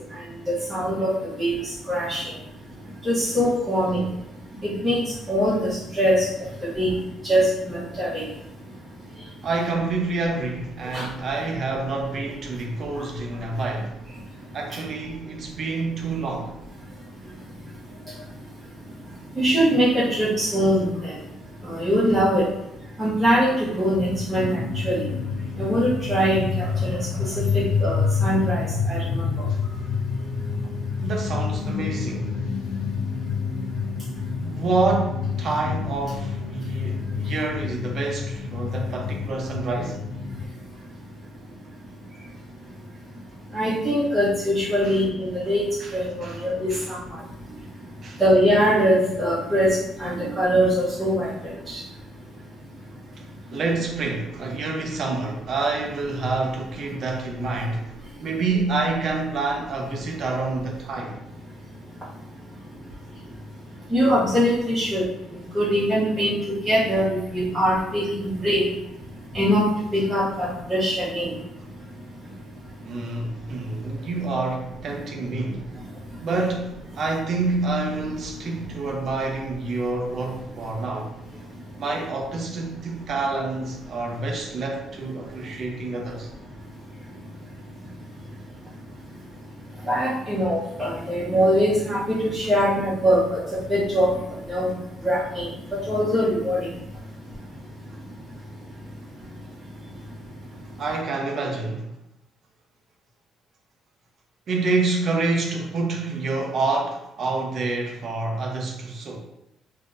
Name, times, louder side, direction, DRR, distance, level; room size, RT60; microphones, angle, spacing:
voice 1, 0.5-1.1 1.4-1.6 1.9-2.2 3.0-4.0 4.6-5.0 5.3-5.7 6.0-6.3 6.7-6.9 7.2-8.3 10.9-11.1 19.4-21.1 21.6-22.4 23.0-25.0 25.6-26.4 26.8-27.0 27.4-28.6 28.9-29.3 43.5-47.0 48.2-51.3 51.7-51.8 63.9-65.0 65.3-68.7 69.3-71.3 89.9-94.1 94.5-94.7 95.0-96.6, equal, 10° right, -12 dB, 0.9 m, -22 dB
voice 2, 9.4-13.9 14.5-16.5 26.6-27.4 31.0-32.4 34.4-40.0 44.8-45.0 45.8-46.4 46.7-46.9 48.0-48.2 53.2-53.3 53.5-57.9 58.2-61.2 72.8-75.7 76.2-81.2 81.8-86.3 100.8-101.9 104.5-109.2, right 3 dB, 45° right, 1 dB, 0.5 m, -27 dB
sound 1, 23.9-40.4, left 5 dB, 80° left, 0.5 m, -28 dB
3.6 x 2.6 x 2.5 m, 0.88 s
cardioid pair, 160°, 0 cm